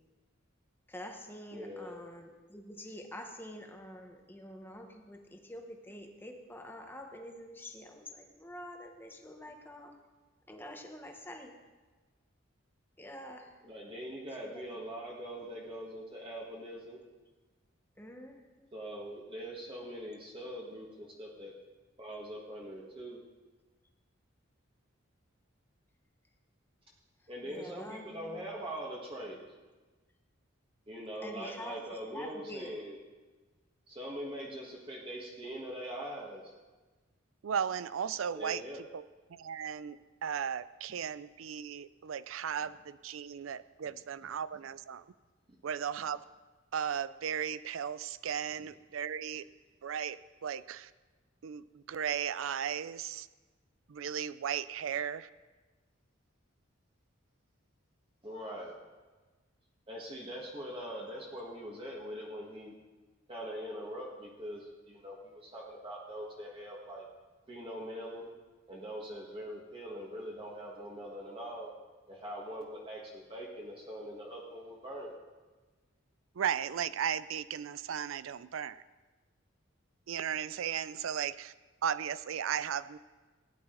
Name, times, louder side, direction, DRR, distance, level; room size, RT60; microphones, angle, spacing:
voice 1, 0.9-9.9 10.5-11.5 13.0-13.5 14.1-14.8 18.0-18.7 27.4-28.5 31.2-32.8, equal, 10° left, 3 dB, 1.1 m, -47 dB
voice 2, 1.5-1.9 13.6-17.0 18.7-21.5 22.0-23.2 27.3-29.4 30.9-33.0 33.9-36.4 38.3-38.9 58.2-58.7 59.9-62.7 63.3-67.0 67.5-68.3 68.7-71.7 72.1-75.1, equal, 25° right, -3 dB, 1.6 m, -42 dB
voice 3, 37.4-38.6 38.9-39.0 39.3-45.0 45.6-46.2 46.7-49.4 49.8-50.2 50.4-50.9 51.4-53.3 53.9-55.3 76.4-78.8 80.1-81.5 81.8-83.0, right 8 dB, 80° right, 17 dB, 0.4 m, -36 dB
16.5 x 10.5 x 3.9 m, 1.3 s
head